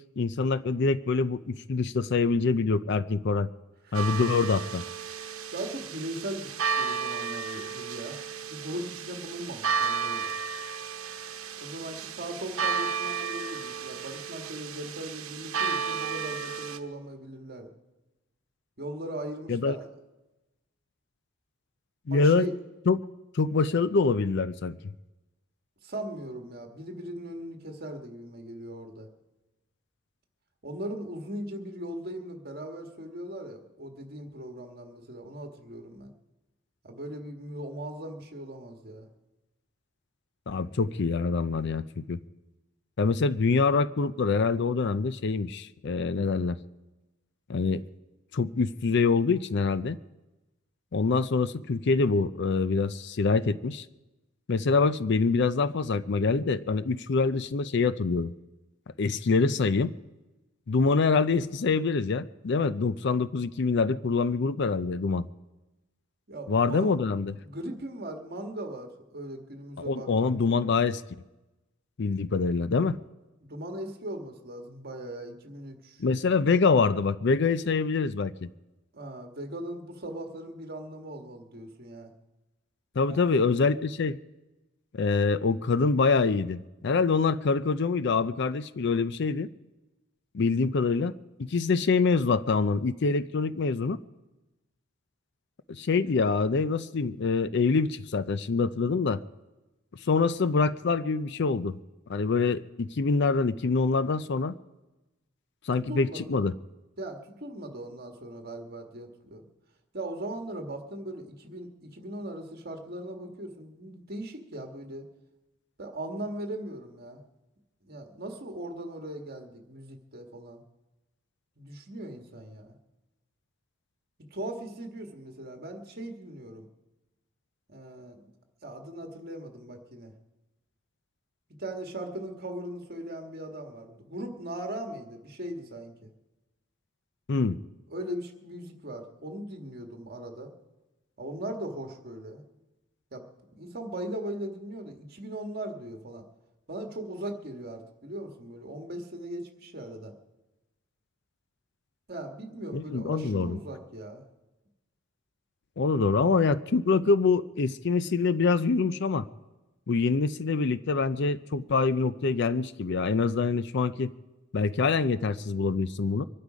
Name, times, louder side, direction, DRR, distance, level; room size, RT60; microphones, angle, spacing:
voice 1, 0.2-3.5 3.9-4.8 19.5-19.8 22.1-22.4 22.9-23.0 23.3-24.8 40.5-42.2 43.0-46.6 47.5-47.8 48.3-50.0 50.9-53.9 54.5-58.3 59.0-59.9 60.7-65.3 66.5-67.3 69.9-71.0 72.0-73.0 76.0-78.5 83.0-84.2 84.9-89.5 90.3-91.1 91.4-94.0 95.7-99.2 100.1-101.8 102.1-104.5 105.7-106.5 137.3-137.6 152.7-153.6 155.8-159.2 159.9-164.1 164.5-166.2, left 4 dB, 55° left, 15 dB, 0.5 m, -25 dB
sound 1, 3.9-16.8, right 6 dB, 85° right, 1.0 m, -33 dB
voice 2, 5.5-10.3 11.6-17.7 18.8-19.9 22.1-22.5 25.8-29.1 30.6-36.1 36.8-39.1 66.3-66.9 67.4-70.3 73.4-76.0 76.5-76.6 78.9-82.1 83.1-83.2 105.9-106.3 107.0-109.5 109.9-115.0 115.8-117.2 117.8-120.6 121.6-122.8 124.2-126.6 127.7-128.2 128.6-130.1 131.6-136.1 137.9-140.5 141.2-142.4 143.1-143.2 143.5-146.2 146.7-150.1 152.1-154.2, right 1 dB, 50° right, 3 dB, 1.7 m, -39 dB
23.5 x 12.0 x 5.1 m, 1.1 s
head